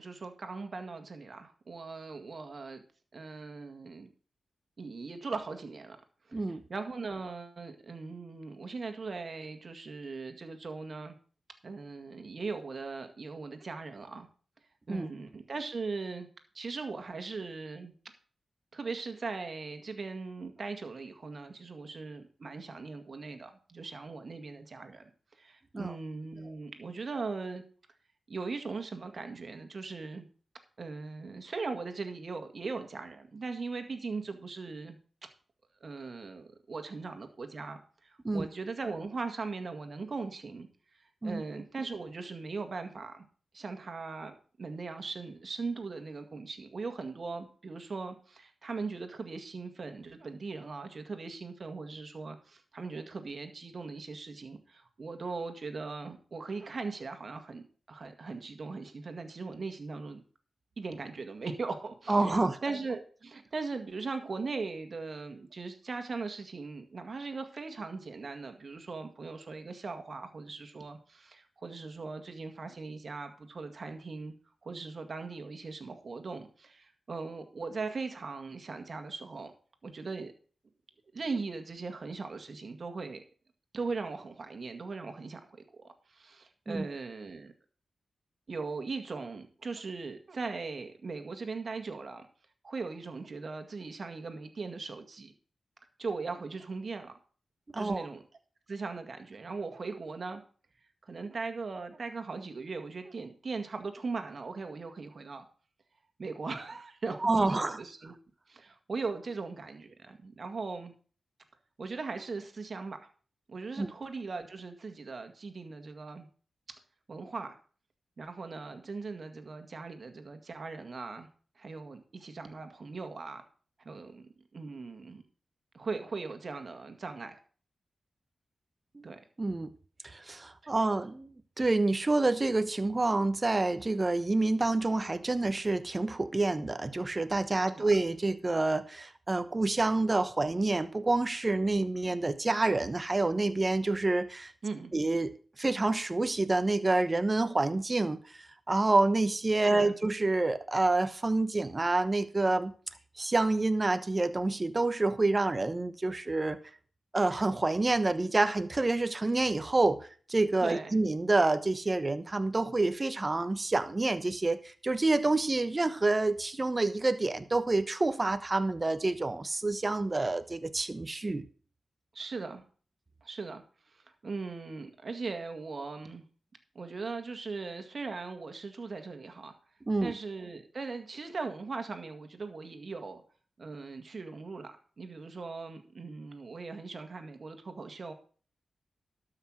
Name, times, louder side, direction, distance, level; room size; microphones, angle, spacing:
voice 1, 0.0-2.8 3.1-4.1 4.8-6.0 6.3-11.2 11.6-14.3 14.9-16.3 16.5-17.9 18.7-25.1 25.4-27.6 28.3-30.3 30.8-35.0 35.8-40.7 41.2-43.3 43.5-60.2 60.8-74.3 74.6-79.5 79.8-80.3 81.1-83.2 83.7-87.5 88.5-92.3 92.6-95.3 96.0-97.1 97.8-98.2 98.7-100.4 101.0-105.4 106.2-108.1 108.5-110.9 111.8-113.1 113.5-116.3 117.1-117.6 118.2-121.3 121.6-123.4 123.8-124.3 124.5-125.2 125.7-127.3 129.0-129.2 130.6-130.7 137.7-137.9 144.6-144.9 149.6-150.0 160.6-161.0 172.1-172.6 173.2-173.6 173.9-176.2 176.8-179.5 180.0-183.2 183.6-188.1, right 4 dB, 60° right, 1.9 m, -39 dB
voice 2, 6.3-6.6 14.9-15.1 25.7-25.9 38.2-38.5 41.2-41.4 62.1-62.6 86.7-86.8 97.7-98.1 107.2-107.8 113.8-113.9 128.9-129.0 129.4-129.7 130.0-131.3 131.6-144.5 144.9-148.2 148.7-152.7 153.2-156.6 157.1-171.4 179.9-180.1, right 2 dB, 35° right, 0.9 m, -28 dB
12.5 x 5.9 x 6.3 m
cardioid pair, 50°, 0 cm